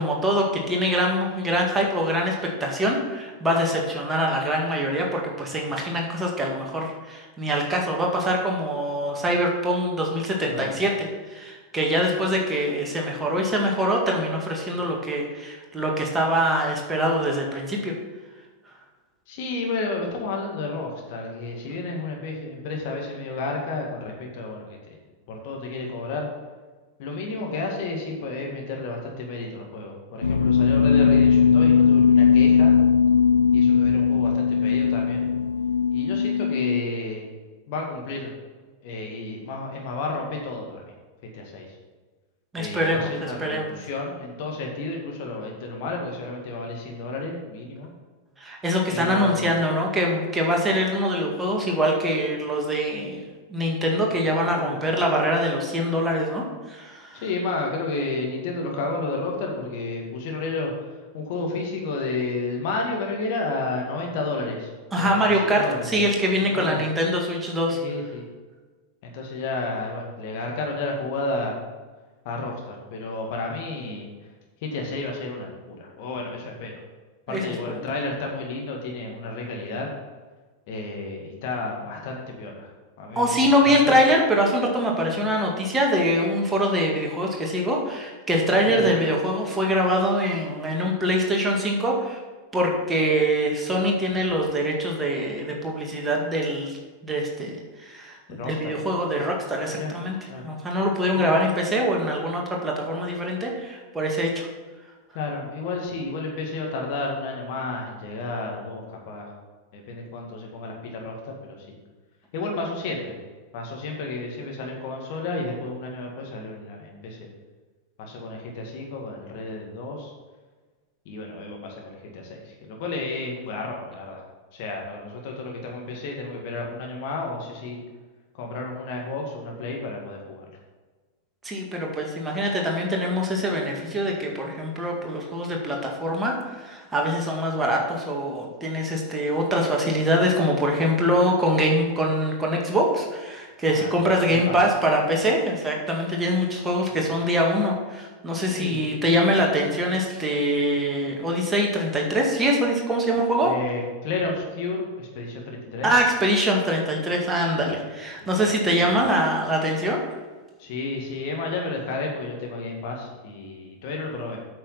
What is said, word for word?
como todo que tiene gran, gran hype o gran expectación, va a decepcionar a la gran mayoría porque pues se imaginan cosas que a lo mejor ni al caso. Va a pasar como Cyberpunk dos mil setenta y siete, que ya después de que se mejoró y se mejoró, terminó ofreciendo lo que, lo que estaba esperado desde el principio. Sí, bueno, estamos hablando de Rockstar, que si bien es una empe- empresa a veces medio garca con respecto a bueno, que te- por todo te quiere cobrar, lo mínimo que hace es, sí, pues, es meterle bastante mérito al juego. Por ejemplo, salió Red Dead Redemption dos y no tuvo ni una queja, y eso que era un juego bastante pedido también. Y yo siento que va a cumplir, eh, y más, es más, va a romper todo para mí, G T A seis. Va a Esperemos, ser una esperemos. revolución en todo sentido, incluso lo, entre lo malo, porque seguramente va a valer cien dólares mínimo. Eso que están Pero anunciando, ¿no? Que, que va a ser uno de los juegos igual que los de Nintendo, que ya van a romper la barrera de los cien dólares, ¿no? sí, es más, creo que Nintendo los cagó a los de Rockstar porque pusieron ellos un juego físico de, del Mario, creo que era, a noventa dólares. Ajá, Y Mario cien Kart, dólares. sí, el que viene con la Sí, Nintendo Switch dos. sí, sí. Entonces ya, bueno, le garcaron ya la jugada a Rockstar. Pero para mí, G T A seis va a ser una locura. O bueno, eso espero. Eso Aparte, bueno, el espero. tráiler está muy lindo, tiene una re calidad. Eh, y está bastante piola. A mí me Oh, sí, gusta no vi el bastante. tráiler, pero hace un rato me apareció una noticia de un foro de videojuegos que sigo, que el tráiler del Sí. videojuego fue grabado en, en un PlayStation cinco porque Sony tiene los derechos de, de publicidad del, de este, De del Rockstar. videojuego de Rockstar, exactamente. Claro. O sea, no lo pudieron grabar en P C o en alguna otra plataforma diferente por ese hecho. Claro, igual sí, igual el P C va a tardar un año más en llegar, o dos capaz, depende de cuánto se ponga las pilas Rockstar, pero sí. Igual pasó siempre, pasó siempre que siempre salió en consola y después un año después salió en, la- en P C. Pasó con el G T A cinco, con el Red Dead dos y bueno, hoy va a pasar con el G T A seis, que lo cual es un garrón, la verdad. O sea, para nosotros todos los que estamos en P C tenemos que esperar un año más o sí sí comprarnos una Xbox o una Play para poder jugarlo. Sí, pero pues imagínate, también tenemos ese beneficio de que, por ejemplo, pues, los juegos de plataforma a veces son más baratos o tienes este, otras facilidades, como por ejemplo con, Game, con, con Xbox, que si Claro, compras Game Game Pass Pass. para P C, exactamente tienes muchos juegos que son día uno. No sé si Sí. te llame la atención este Odyssey treinta y tres. ¿Sí es Odyssey? ¿Cómo se llama el juego? Eh, Clair Obscur Expedición Ah, treinta y tres. Expedition treinta y tres, ándale. No sé si te llama la, la atención. Sí, sí, es más, ya me lo descargué porque yo tengo Game Pass y todavía no lo probé.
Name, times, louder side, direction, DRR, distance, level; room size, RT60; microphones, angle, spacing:
voice 1, 0.0-10.9 11.3-17.9 42.5-43.1 43.4-43.7 48.4-57.2 64.9-67.8 77.3-77.4 77.7-77.8 83.1-92.2 92.5-96.8 97.0-100.2 100.4-104.5 131.4-153.5 155.8-160.0, equal, 15° right, -1 dB, 2.0 m, -24 dB
voice 2, 19.3-25.0 25.3-26.3 27.0-32.7 33.5-35.3 35.9-37.3 37.7-38.3 38.8-40.9 41.3-41.8 42.6-47.9 48.9-49.5 54.5-54.8 57.1-60.9 61.1-66.1 66.4-66.8 67.7-68.2 69.0-71.6 72.2-74.1 74.6-76.8 77.3-79.9 80.7-82.7 83.0-84.0 88.7-88.9 98.3-98.7 99.7-99.9 100.3-100.5 101.1-101.3 104.1-104.2 105.1-109.3 109.7-111.3 111.7-111.8 112.3-113.2 113.5-117.2 118.0-120.1 121.1-124.2 124.5-127.8 128.4-130.5 143.7-144.6 146.9-147.0 148.6-149.0 153.4-155.9 157.5-157.7 158.2-158.4 160.6-164.4, left 3 dB, 50° left, 0 dB, 2.0 m, -31 dB
sound 1, 30.2-36.8, left 6 dB, 75° left, 0.4 m, -18 dB
8.6 x 6.8 x 5.8 m, 1.3 s
figure-of-eight pair, 90°, 0 cm